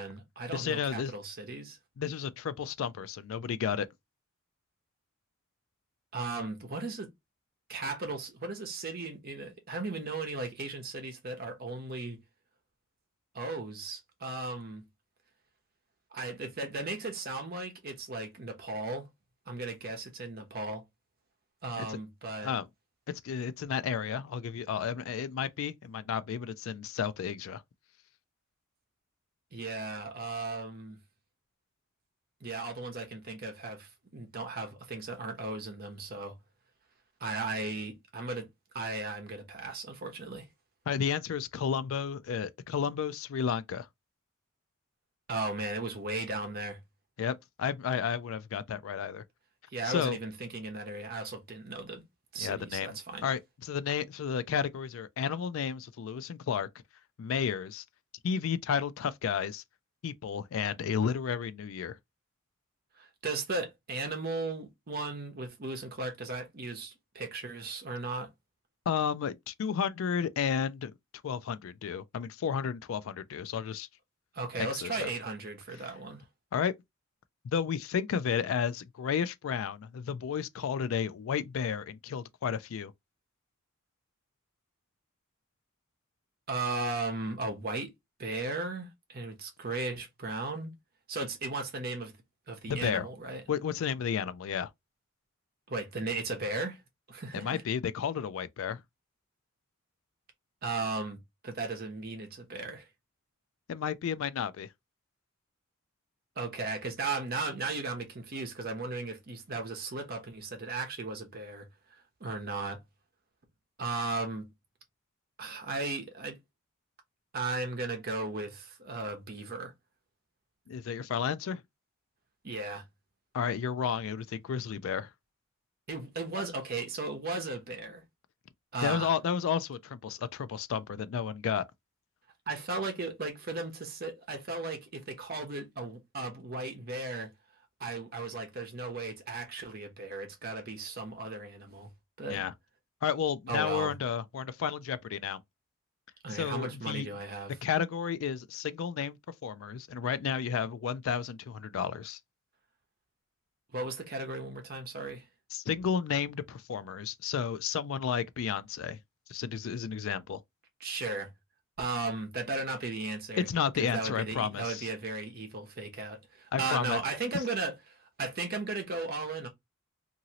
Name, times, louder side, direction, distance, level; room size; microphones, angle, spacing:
voice 1, 0.0-1.8 6.1-7.1 7.7-12.2 13.3-14.9 16.1-19.1 19.5-20.8 21.6-22.5 29.5-31.0 32.4-36.3 37.2-38.5 38.7-40.5 45.3-46.8 49.7-52.0 52.3-53.3 63.0-68.3 74.3-76.2 86.5-87.9 88.2-90.7 91.1-92.1 92.5-93.4 95.7-96.8 97.1-97.6 100.6-102.9 106.4-111.7 112.2-112.8 113.8-114.5 115.4-116.4 117.3-119.7 122.4-122.8 125.9-128.0 128.7-129.1 132.5-137.3 137.8-141.9 142.2-142.4 143.5-143.9 146.2-147.6 153.7-155.2 160.8-161.3 161.8-163.5 163.8-169.5, right 3 dB, 45° right, 0.8 m, -36 dB
voice 2, 0.5-1.1 2.0-3.9 21.8-22.0 22.4-22.7 23.2-27.6 40.9-43.9 47.2-49.2 49.8-50.2 52.4-53.0 53.2-56.7 57.2-57.8 58.2-59.6 60.0-62.0 68.9-70.9 71.2-73.9 74.6-75.1 76.5-76.7 77.4-82.9 92.7-93.1 93.5-94.7 97.3-98.8 103.7-104.7 120.7-121.6 123.3-125.1 128.8-131.6 142.3-142.5 143.0-145.4 146.3-147.1 147.6-152.2 155.5-159.0 159.3-160.4 163.4-164.9 166.5-167.0, left 7 dB, 80° left, 0.3 m, -32 dB
2.9 x 2.6 x 2.8 m
head